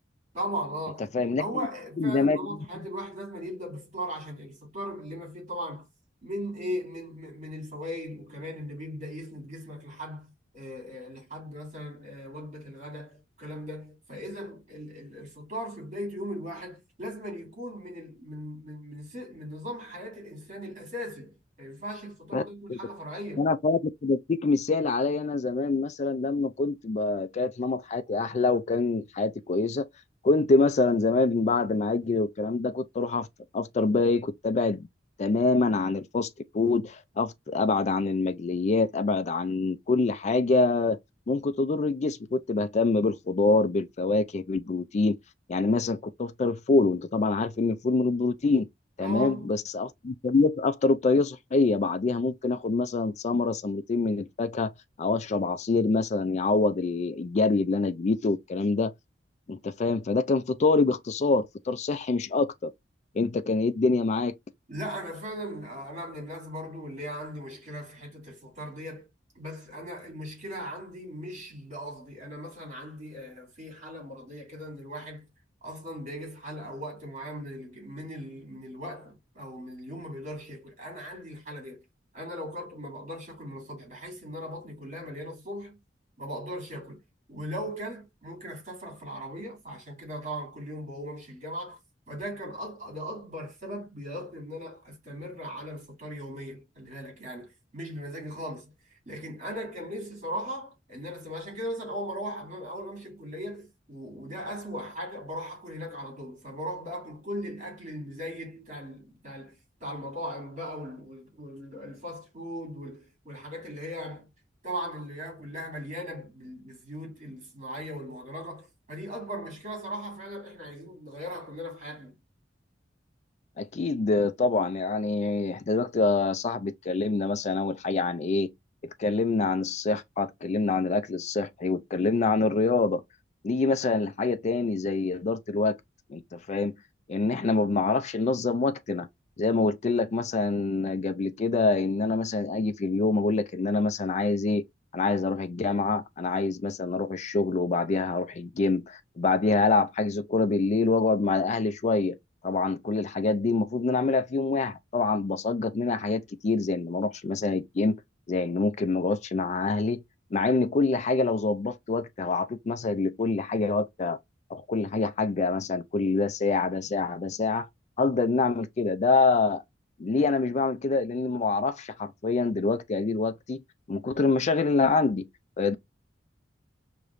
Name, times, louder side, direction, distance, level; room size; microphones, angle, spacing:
voice 1, 0.3-5.9 6.2-23.5 49.0-49.6 64.7-69.1 69.3-75.3 75.6-81.8 82.1-85.8 86.2-87.0 87.3-91.8 92.1-98.7 99.0-114.3 114.6-122.2, equal, 40° right, 3.3 m, -38 dB
voice 2, 2.0-2.4 22.3-22.4 22.7-22.8 23.4-29.8 30.2-33.3 33.5-34.9 35.2-41.0 41.3-45.2 45.5-48.7 49.0-54.7 55.0-58.9 59.5-62.7 63.1-64.3 123.6-128.5 129.0-133.0 133.4-135.8 136.1-136.8 137.1-139.1 139.4-144.6 144.9-152.2 152.4-158.0 158.3-160.0 160.3-164.2 164.5-167.7 168.0-169.6 170.0-173.6 173.9-175.3 175.6-175.8, left 3 dB, 40° left, 0.4 m, -25 dB
4.8 x 2.9 x 2.6 m
head